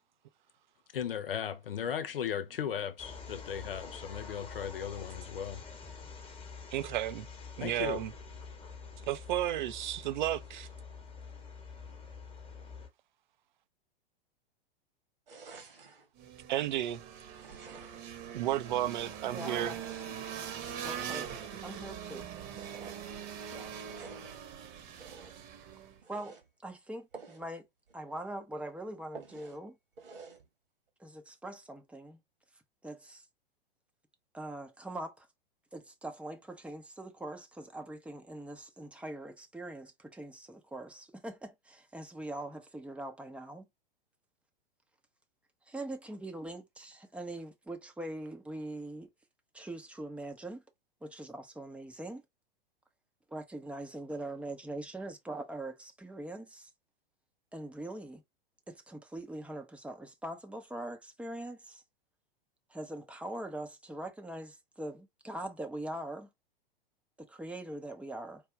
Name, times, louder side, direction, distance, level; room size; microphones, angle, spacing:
voice 1, 0.9-5.6 7.6-8.0, left 8 dB, 70° left, 0.8 m, -36 dB
sound 1, 3.0-12.9, left 5 dB, 20° left, 1.0 m, -47 dB
voice 2, 6.7-7.3 7.6-8.1 9.1-10.7 16.5-17.0 18.3-19.7, right 13 dB, 55° right, 0.6 m, -32 dB
sound 2, 15.3-16.1 17.2-18.2 18.7-20.4 21.0-21.7 22.3-23.1 23.8-24.4 25.0-25.5 26.0-26.5 27.1-27.5 27.9-28.0 28.3-28.4 29.1-29.6 30.0-30.5, right 4 dB, 70° right, 1.6 m, -51 dB
sound 3, 16.2-26.0, right 8 dB, 35° right, 1.0 m, -42 dB
voice 3, 19.2-19.8 20.8-21.3 21.6-22.3 23.5-23.8 26.1-27.6 27.9-29.7 31.0-32.2 32.8-33.2 34.3-35.3 35.7-43.7 45.7-49.1 49.5-50.6 51.0-52.2 53.3-56.7 57.5-58.2 58.7-61.8 62.7-66.3 67.2-68.4, right 1 dB, 5° right, 0.6 m, -42 dB
4.8 x 2.3 x 3.2 m
figure-of-eight pair, 100°, 29 cm